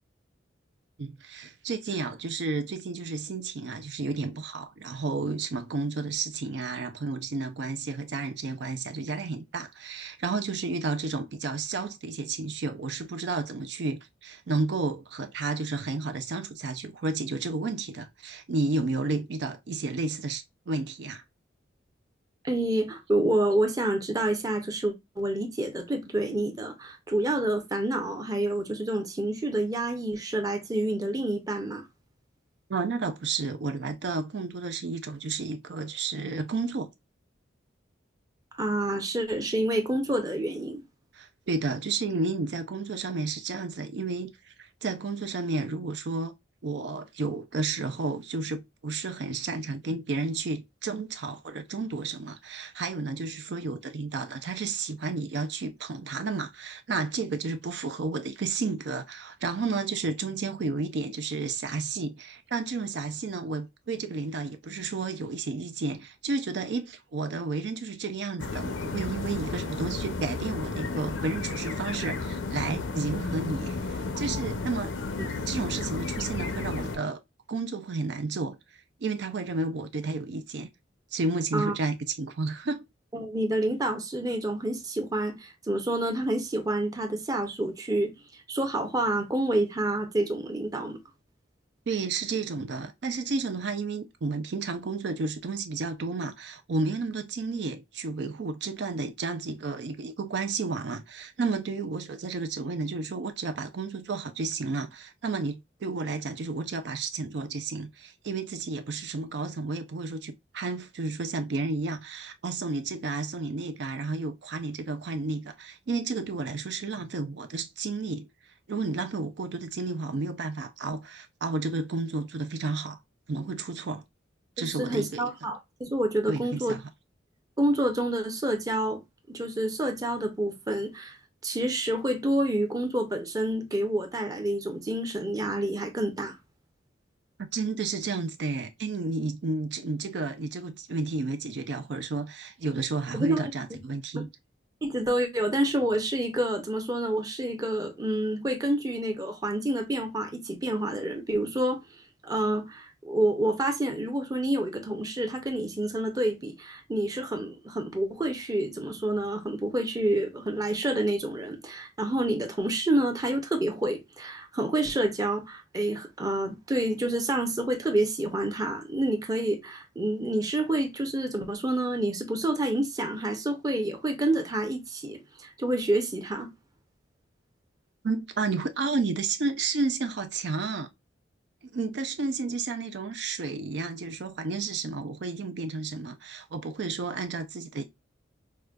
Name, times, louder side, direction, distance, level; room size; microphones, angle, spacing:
voice 1, 1.0-21.2 32.7-36.9 41.1-46.3 46.6-74.9 75.5-77.2 77.5-78.6 79.0-80.7 81.1-82.9 91.9-118.3 118.7-123.0 123.3-124.0 124.6-125.3 126.3-126.8 137.4-144.3 178.0-180.9 181.7-187.8, right 3 dB, 65° right, 0.4 m, -32 dB
voice 2, 22.4-31.8 38.6-40.8 75.2-75.3 81.5-81.7 83.1-88.1 88.5-91.0 124.6-126.7 127.6-129.0 129.3-131.2 131.4-136.4 143.1-143.4 144.1-144.2 144.8-151.8 152.2-176.5, right 1 dB, 20° right, 0.6 m, -28 dB
sound 1, 68.4-77.0, left 3 dB, 85° left, 0.6 m, -33 dB
4.8 x 2.2 x 2.3 m
head